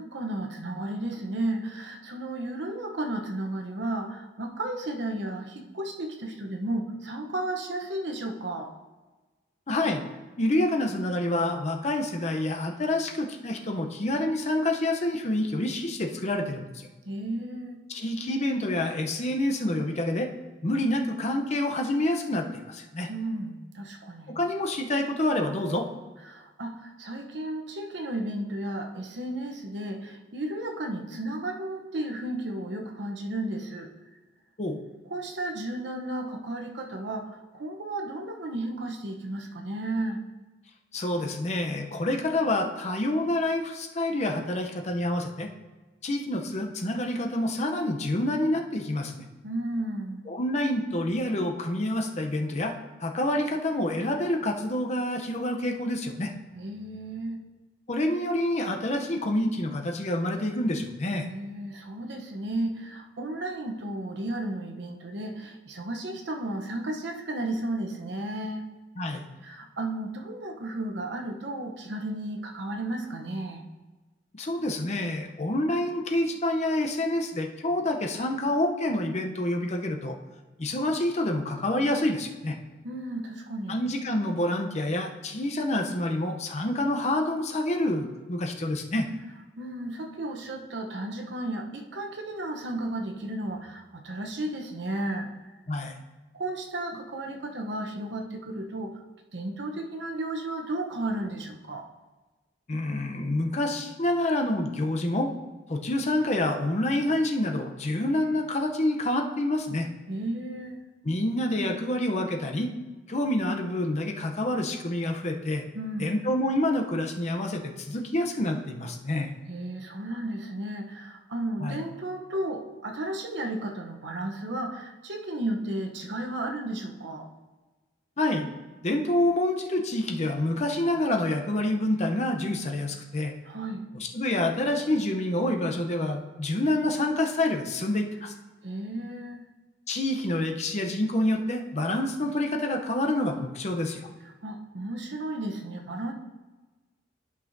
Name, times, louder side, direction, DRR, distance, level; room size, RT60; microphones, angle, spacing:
voice 1, 0.0-8.7 17.0-17.8 23.1-24.4 26.2-33.9 35.1-40.2 49.4-50.3 56.5-57.5 61.3-68.7 69.4-73.6 82.8-83.8 89.6-95.3 96.3-99.0 99.3-101.9 110.1-110.8 115.7-116.1 119.5-127.3 133.4-133.9 138.6-139.5 144.4-146.1, right 1 dB, 70° right, 3 dB, 0.8 m, -33 dB
voice 2, 9.7-10.0 10.4-16.9 17.9-20.3 20.6-23.1 24.3-25.9 34.6-34.8 40.9-45.5 46.0-49.2 50.3-52.7 53.0-56.3 57.9-61.3 69.0-69.3 74.4-80.2 80.6-82.6 83.7-89.1 95.7-96.0 102.7-105.3 105.7-109.9 111.0-112.7 113.1-115.6 116.0-119.3 121.6-121.8 128.2-128.5 128.8-133.4 134.1-138.3 139.9-144.1, left 1 dB, 35° left, 3 dB, 0.7 m, -27 dB
11.5 x 5.4 x 2.7 m, 1.2 s
head